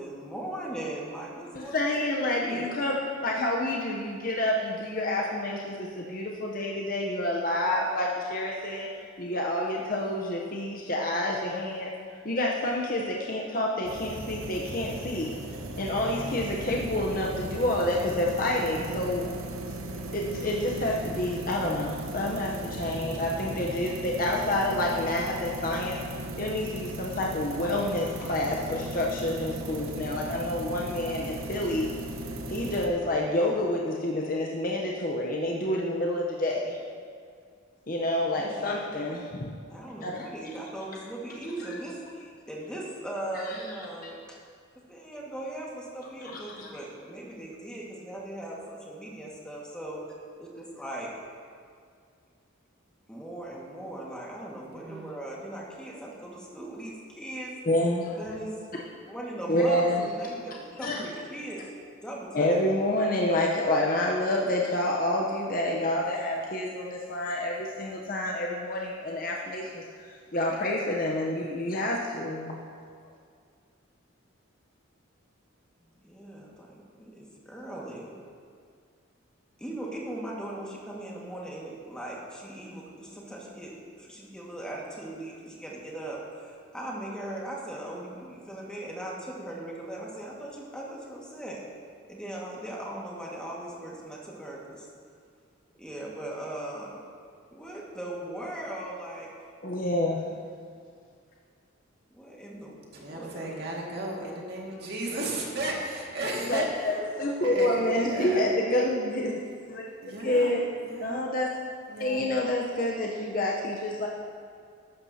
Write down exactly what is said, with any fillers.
Good morning. Like, what's saying, like, you come, like how we do. You get up, you do your affirmations. It's a beautiful day today. You're alive, like Sherry said. You got all your toes, your feet, your eyes, your hands. You got some kids that can't talk, they can't speak, they can't see. And all these kids are capable enough to do all that because they're fighting. So it, it just has to be, I don't know, something has to change. I think there is, that outside of like math and science, there needs to be some type of wellness class for structure in schools now. Like I know one man in Philly, he does like yoga with the students and it's mandatory and they do it in the middle of the day. You know, like something. I don't know. I thought it was really easy. This, if this, uh, you know, because they have no have for stuff here, but maybe they did because now they have social media and stuff. So it's just like more and more. Like I don't know what the world. You know, our kids have to go to school with these kids. Yeah. They're just running the bus and they come with kids. Every morning, like, like, and I love that y'all all do that. Y'all that have kids on this line every single time, every morning in the affirmations, y'all pray for them, and you, you have to. Yeah, like it's early. Even even when my daughter, when she come in in the morning, like she even sometimes she get she get a little attitude, she got to get up. I make her. I said, "Oh, you feeling bad?" And I took her to make her laugh. I said, "I thought you, I thought you were upset." And then um, I don't know why that always works when I took her, cause yeah, but uh, what the world, like? Yeah. What in the? Yeah, I would say, gotta go in the name of Jesus. Superwoman, she had to go to this. Yeah. No, that's and you know that's good that you got teachers like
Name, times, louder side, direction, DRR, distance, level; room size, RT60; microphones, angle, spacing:
voice 1, 0.0-1.9 2.3-2.7 38.1-38.9 39.7-44.4 44.9-50.0 50.4-51.1 53.1-57.5 58.1-58.7 59.1-61.6 62.0-62.7 75.8-78.2 79.6-91.6 92.1-94.9 95.8-97.0 97.5-99.3 99.9-100.0 102.1-103.6, right 1 dB, 5° left, -4 dB, 1.7 m, -39 dB
voice 2, 1.5-8.9 9.2-11.9 12.2-15.4 15.8-19.3 19.7-19.8 20.1-26.0 26.4-31.9 32.5-36.8 37.9-39.5 40.0-40.3 46.3-46.7 57.7-58.2 59.5-60.0 60.8-61.0 62.3-72.6 99.6-100.2 106.5-109.4 109.7-109.9 110.2-110.6 111.0-111.5 112.0-114.1, left 1 dB, 40° left, -1 dB, 0.8 m, -28 dB
sound 1, 13.8-32.9, right 1 dB, 85° right, 1.0 m, -37 dB
voice 3, 54.5-55.1 102.9-107.0 107.4-108.6 110.0-111.3 111.9-112.2, right 1 dB, 50° right, -3 dB, 2.0 m, -35 dB
14.0 x 12.0 x 2.8 m, 2.2 s
head